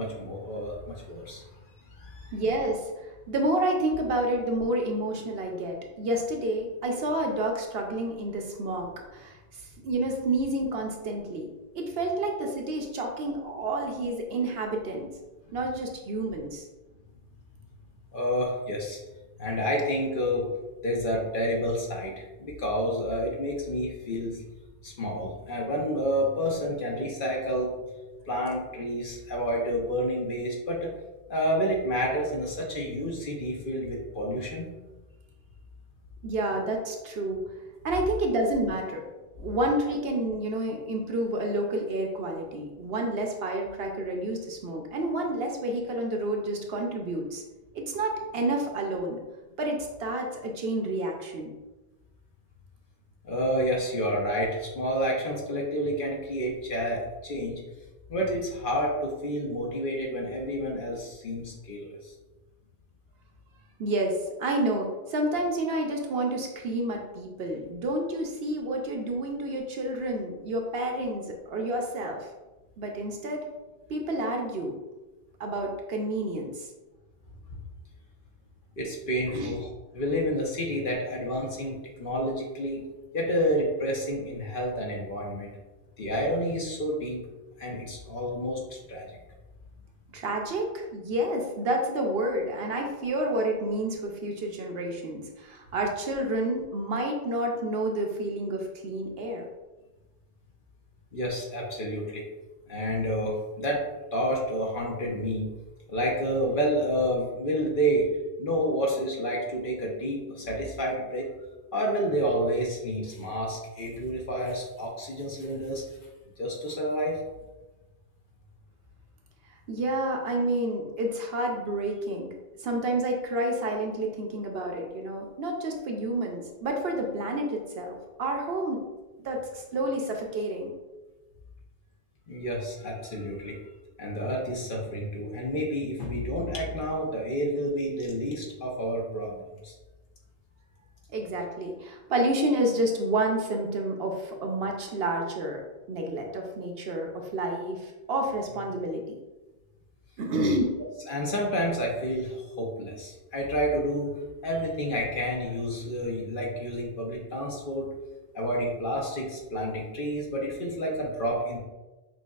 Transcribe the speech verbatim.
much more, uh, much worse. Yes, the more I think about it, the more emotional I get. Yesterday, I saw a dog struggling in the smog, s- you know, sneezing constantly. It felt like the city is choking all his inhabitants, not just humans. Uh, yes, and I think uh, there's a terrible side because uh, it makes me feel small. And one uh, person can recycle, plant trees, avoid uh, burning waste, but uh, will it matters in a, such a huge city filled with pollution? Yeah, that's true. And I think it doesn't matter. One tree can, you know, improve a local air quality. One less firecracker reduce the smoke, and one less vehicle on the road just contributes. It's not enough alone, but it starts a chain reaction. Uh, yes, you are right. Small actions collectively can create cha- change, but it's hard to feel motivated when everyone else seems careless. Yes, I know. Sometimes, you know, I just want to scream at people. Don't you see what you're doing to your children, your parents, or yourself? But instead, people argue about convenience. It's painful. We live in the city that advancing technologically yet uh, repressing in health and environment. The irony is so deep and it's almost tragic. Tragic? Yes, that's the word, and I fear what it means for future generations. Our children might not know the feeling of clean air. Yes, absolutely. And uh, that thought uh, haunted me. Like, uh, well, uh, will they know what it's like to take a deep, satisfied breath? Or will they always need masks, air purifiers, oxygen cylinders just to survive? Yeah, I mean, it's heartbreaking. Sometimes I cry silently thinking about it, you know, not just for humans, but for the planet itself, our home that's slowly suffocating. Yes, absolutely. And the earth is suffering too. And maybe if we don't act now, the air will be the least of our problems. Exactly. Pollution is just one symptom of a much larger neglect of nature, of life, of responsibility. And sometimes I feel hopeless. I try to do everything I can, use uh, like using public transport, avoiding plastics, planting trees, but it feels like a drop in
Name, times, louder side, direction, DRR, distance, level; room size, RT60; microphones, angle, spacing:
voice 1, 0.0-1.4 1.9-2.3 18.1-19.0 19.4-20.5 20.8-24.4 24.8-27.7 28.3-30.9 31.3-34.7 53.2-57.6 58.1-62.1 77.5-77.6 78.8-79.7 79.9-82.8 83.1-85.5 86.0-87.2 87.6-89.2 101.1-102.2 102.7-103.8 104.1-105.5 105.9-108.1 108.4-111.3 111.7-115.8 116.4-117.2 132.3-133.6 134.0-139.7 151.1-154.1 154.4-157.9 158.3-161.6, equal, 50° left, -1 dB, 0.9 m, -29 dB
voice 2, 2.3-2.9 3.3-11.5 11.7-15.1 15.5-16.7 36.2-37.4 37.8-39.0 39.4-47.4 47.7-49.2 49.6-51.5 63.8-72.3 72.8-73.4 73.9-74.8 75.4-76.7 79.3-79.5 90.1-99.5 119.7-122.3 122.6-128.8 129.2-130.7 141.1-145.6 145.9-149.2 150.2-150.7, right 1 dB, 65° right, 2 dB, 0.8 m, -29 dB
6.1 x 2.8 x 2.4 m, 1.1 s
omnidirectional pair, 1.2 m